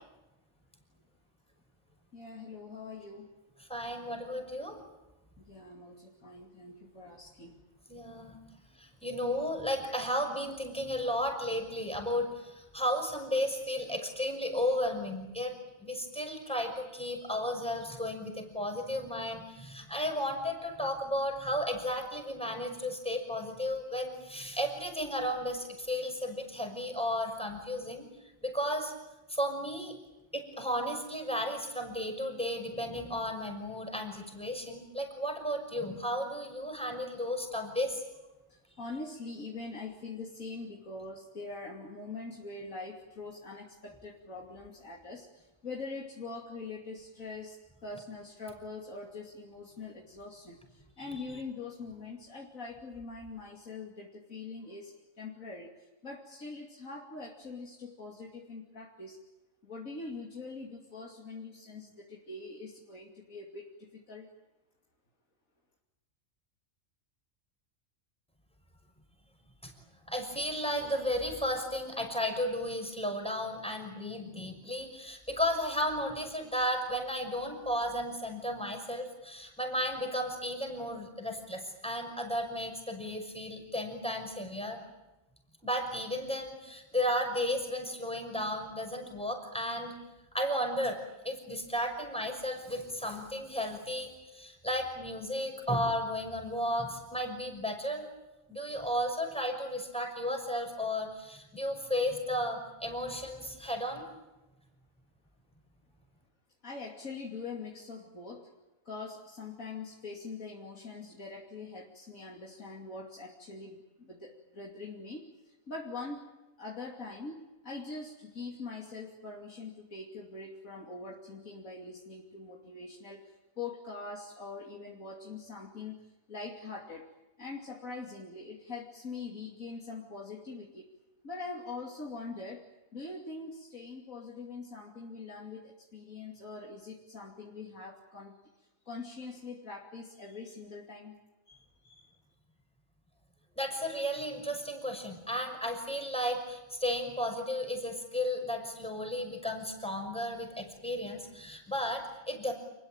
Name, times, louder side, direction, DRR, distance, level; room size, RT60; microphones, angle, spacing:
voice 1, 2.1-3.3 5.4-7.6 38.5-47.6 47.8-59.2 59.6-64.3 106.6-108.5 108.8-116.2 116.6-127.1 127.4-130.8 131.2-132.6 132.9-138.4 138.9-141.2 141.5-142.2, left 3 dB, 80° left, -2 dB, 3.3 m, -43 dB
voice 2, 3.7-4.8 7.9-8.4 8.8-15.5 15.8-28.1 28.4-28.9 29.3-30.0 30.3-38.0 69.6-69.7 70.1-84.8 85.6-89.9 90.3-91.0 91.2-98.0 98.5-104.0 143.6-152.5, equal, 5° left, 4 dB, 5.9 m, -34 dB
29.0 x 21.0 x 9.0 m, 1.0 s
omnidirectional pair, 1.4 m